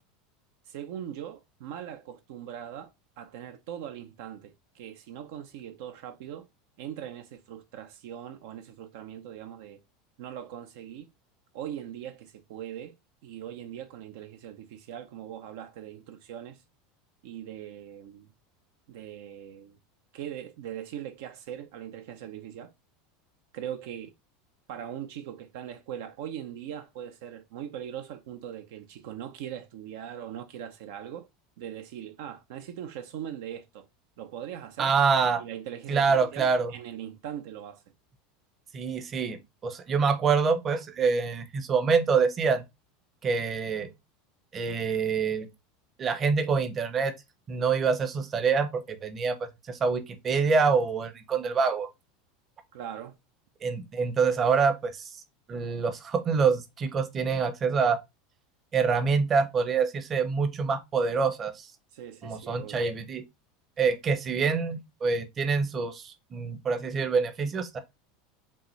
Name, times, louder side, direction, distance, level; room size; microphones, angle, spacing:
voice 1, 0.7-6.4 6.8-9.8 10.2-11.1 11.5-12.9 13.2-16.6 17.2-18.3 18.9-19.8 20.1-22.7 23.5-24.1 24.7-31.3 31.6-33.9 34.2-34.9 35.4-37.8 52.7-53.2 61.9-62.8, right 10 dB, 70° right, 0.5 m, -40 dB
voice 2, 34.8-35.4 35.9-36.7 38.7-42.6 43.2-43.9 44.5-45.5 46.0-47.1 47.5-49.4 49.7-51.9 53.6-55.1 55.5-58.0 58.7-61.7 62.2-63.2 63.8-67.8, right 5 dB, 35° right, 0.8 m, -26 dB
5.3 x 2.6 x 3.1 m
hypercardioid pair, 90°, 0 cm